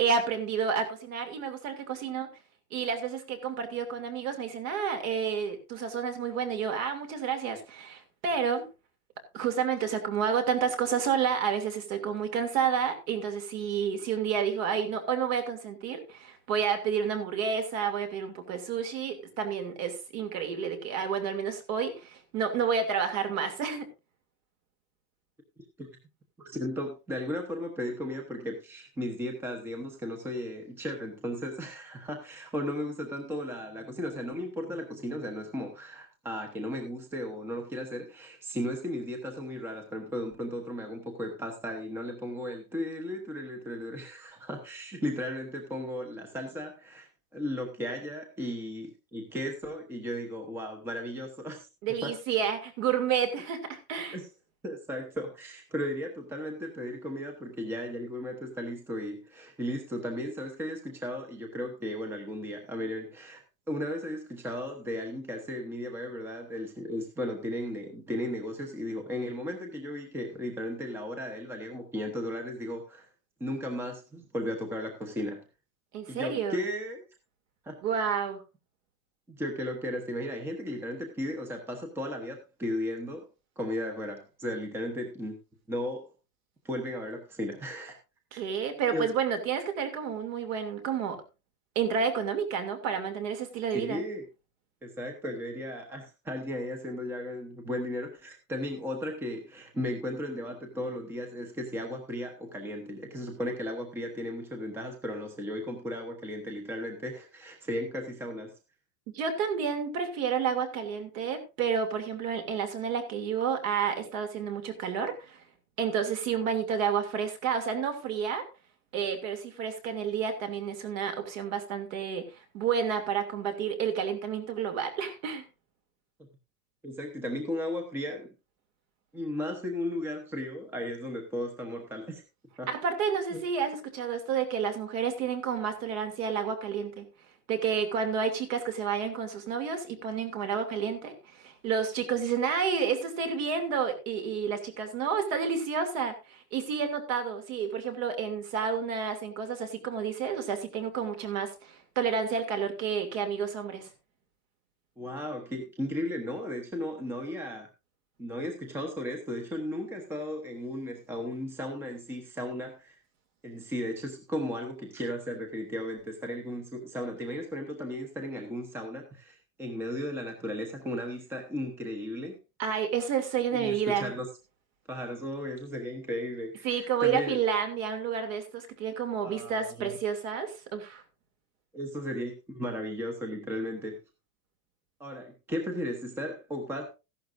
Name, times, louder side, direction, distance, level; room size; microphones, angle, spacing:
voice 1, 0.0-2.3 2.7-8.7 9.3-23.9 51.8-54.2 75.9-76.6 77.8-78.4 88.3-91.2 91.7-94.0 109.1-115.4 115.8-118.4 118.9-125.4 132.7-137.1 137.5-153.9 172.6-174.1 176.6-181.0, right 7 dB, 50° right, 2.9 m, -30 dB
voice 2, 25.6-25.9 26.4-51.7 52.0-52.2 54.1-54.3 54.6-63.4 63.7-73.1 73.4-75.4 76.1-77.0 77.6-77.8 79.3-83.3 83.6-85.3 85.7-86.1 86.6-88.0 88.3-88.4 88.9-89.1 93.7-94.2 94.8-108.6 126.2-126.3 126.8-128.3 129.1-132.2 132.6-132.7 133.3-133.4 155.0-157.7 158.2-162.9 163.4-172.4 173.5-174.3 174.9-177.4 179.2-179.9 181.7-184.0 185.0-186.9, left 1 dB, 5° right, 1.0 m, -35 dB
14.5 x 11.5 x 2.6 m
supercardioid pair, 170°, 49 cm